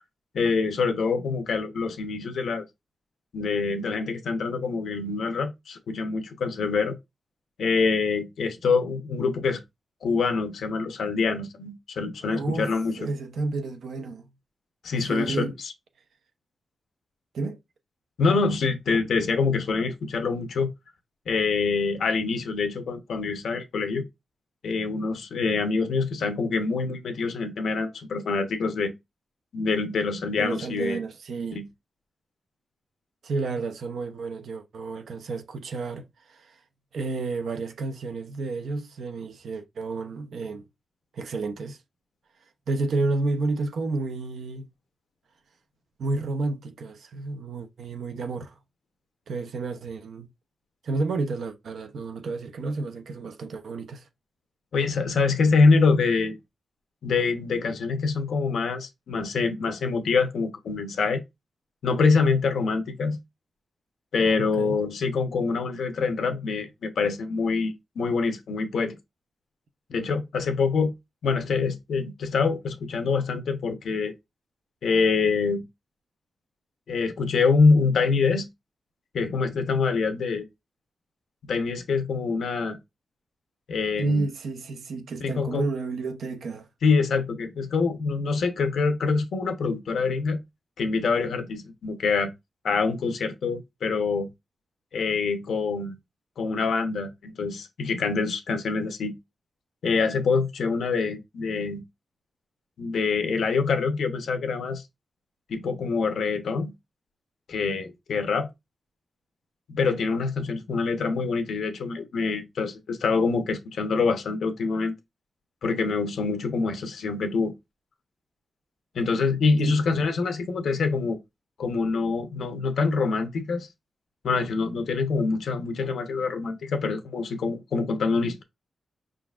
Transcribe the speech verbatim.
eh, sobre todo como que a lo- los inicios de las de, de la gente que está entrando como que en el mundo del rap, se escucha mucho Canserbero. Eh, esto, un un grupo que es cubano, que se llama Los Aldeanos también, suelen, suelen escucharlo Uf, mucho. ese también es bueno. Sí, suelen, suelen- Sí, dime. no, no, sí, te, te decía como que suelen escucharlo mucho eh, al inicio. De hecho, cuando, cuando yo estaba en el colegio, eh, unos eh, amigos míos que estaban como que muy, muy metidos en el tema eran súper fanáticos de, de, de los De los aldeanos y de... aldeanos, sí. Sí, Sí, la verdad son muy buenos. Yo alcancé a escuchar eh, varias canciones de ellos. Se me hicieron eh, excelentes. De hecho, tenía unas muy bonitas, como muy, muy románticas, muy, muy de amor. Entonces se me hacen, se me hacen bonitas, la verdad. No, no te voy a decir que no, se me hacen que son bastante bonitas. oye, sa- ¿sabes que este género de, de, de canciones que son como más, más, e- más emotivas, como que con mensaje, no precisamente románticas, Ok. pero sí con, con una bonita letra en rap, me, me parecen muy, muy bonitas, muy poéticas. De hecho, hace poco, bueno, este, este, te estaba escuchando bastante porque eh, eh, escuché un, un Tiny Desk, que es como esta, esta modalidad de Tiny Desk, que es como una... eh, Sí, sí, sí, sí, que sí, están como, como en como- una biblioteca. sí, exacto, que es como, no, no sé, creo, creo, creo que es como una productora gringa que invita a varios artistas, como que a, a un concierto, pero eh, con, con una banda, entonces, y que canten sus canciones así. Eh, hace poco escuché una de, de de Eladio Carrión, que yo pensaba que era más tipo como reggaetón que, que rap, pero tiene unas canciones con una letra muy bonita y de hecho me, me entonces, he estado como que escuchándolo bastante últimamente porque me gustó mucho como esta sesión que tuvo. Entonces, y, y sus Sí, canciones son así como te decía, como, como no, no, no tan románticas. Bueno, de hecho, no, no tienen como mucha, mucha temática romántica, pero es como, si como, como contando una historia.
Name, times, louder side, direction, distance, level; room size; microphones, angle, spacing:
voice 1, 0.3-2.6 3.3-7.0 7.6-9.6 10.0-12.9 14.8-15.7 18.2-20.7 21.3-24.0 24.6-28.9 29.5-31.0 31.5-31.7 54.7-56.4 57.0-61.2 61.8-63.2 64.1-69.0 69.9-70.9 71.2-74.1 74.8-75.7 76.9-78.5 79.1-80.4 81.5-82.8 83.7-84.2 85.2-85.6 86.8-90.4 90.8-92.3 92.6-94.3 94.9-96.0 96.4-99.2 99.8-101.8 102.8-104.8 105.5-106.7 107.5-108.5 109.7-114.9 115.6-117.5 118.9-121.2 121.6-123.7 124.2-128.4, left 4 dB, 85° left, 0.9 m, -25 dB
voice 2, 12.2-12.7 13.0-14.3 15.1-15.5 17.3-17.6 30.4-31.7 33.2-36.6 36.9-40.6 41.1-41.8 42.7-44.7 46.0-48.5 49.3-50.3 50.8-54.1 64.4-64.8 84.0-86.7 119.6-119.8, right 3 dB, 75° right, 0.7 m, -31 dB
5.7 x 3.8 x 2.4 m
wide cardioid pair, 175°, 0 cm